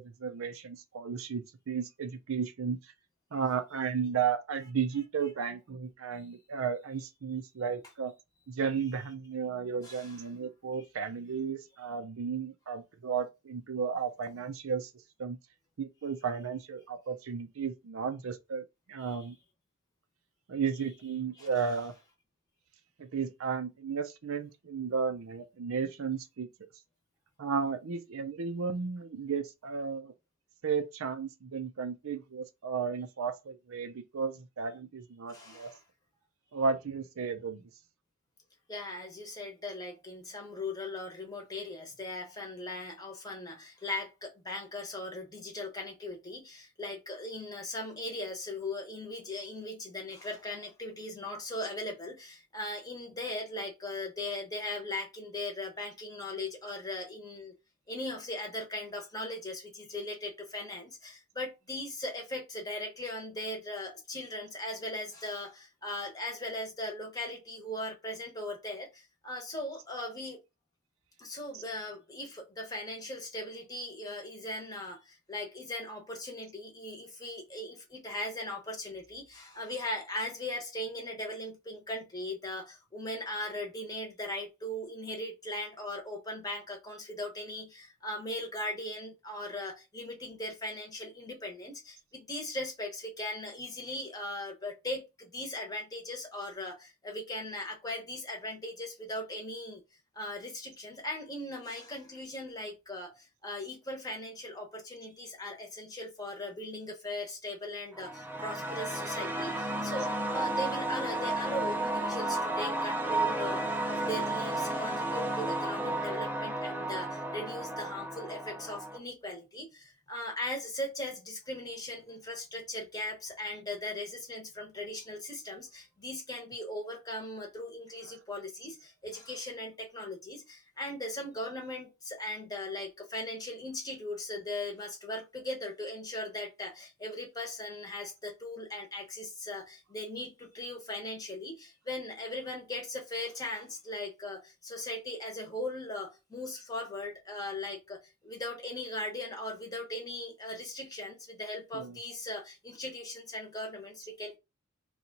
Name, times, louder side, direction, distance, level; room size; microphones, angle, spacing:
voice 1, 0.0-2.8 3.3-8.1 8.5-14.9 15.2-15.4 15.8-19.3 20.5-21.9 23.0-26.5 27.4-30.1 30.6-35.7 36.5-37.6 151.7-151.9, right 6 dB, 75° right, 0.5 m, -34 dB
voice 2, 9.8-10.2 19.0-19.3 21.4-21.6 35.3-35.8 38.7-57.5 57.9-70.4 71.2-99.8 100.1-154.4, left 1 dB, 20° left, 0.9 m, -39 dB
sound 1, 107.9-119.0, right 2 dB, 10° right, 0.5 m, -33 dB
2.8 x 2.3 x 3.9 m
head